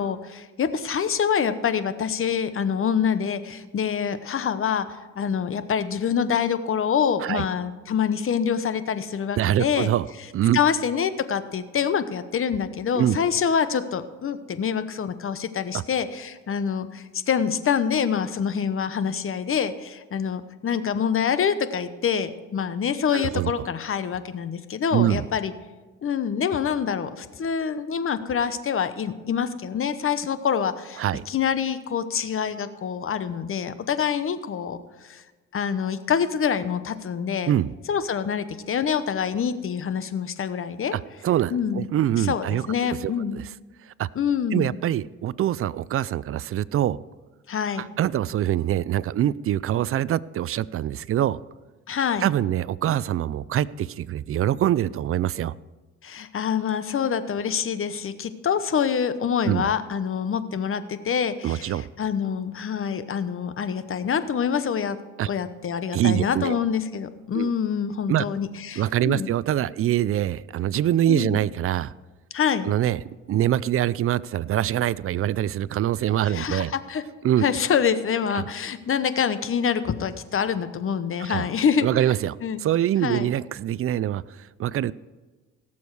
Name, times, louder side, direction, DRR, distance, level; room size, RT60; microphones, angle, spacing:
voice 1, 0.0-4.9 5.2-9.9 10.5-25.5 26.0-35.2 35.5-37.5 37.9-40.9 41.5-41.9 42.2-43.4 44.1-44.7 47.5-47.8 51.9-52.3 56.0-65.0 65.3-69.3 71.1-71.4 72.3-72.7 76.3-77.0 77.4-81.9 82.4-82.6 83.0-83.3, left 7 dB, 45° left, 12 dB, 0.9 m, -26 dB
voice 2, 9.4-10.1 10.3-10.6 12.9-13.2 15.7-15.8 23.1-23.5 24.9-25.3 31.0-31.2 37.5-37.7 40.9-42.6 43.0-43.5 44.0-44.1 44.5-47.0 47.8-51.4 52.2-55.5 59.5-59.7 61.4-61.9 65.2-65.3 65.9-66.6 67.3-67.5 68.1-68.3 68.8-71.9 72.7-73.0 73.3-76.7 77.2-77.5 78.3-78.5 81.2-81.4 81.8-84.9, right 12 dB, 50° right, 20 dB, 0.4 m, -24 dB
17.0 x 7.1 x 4.8 m, 1.3 s
cardioid pair, 90°, 30 cm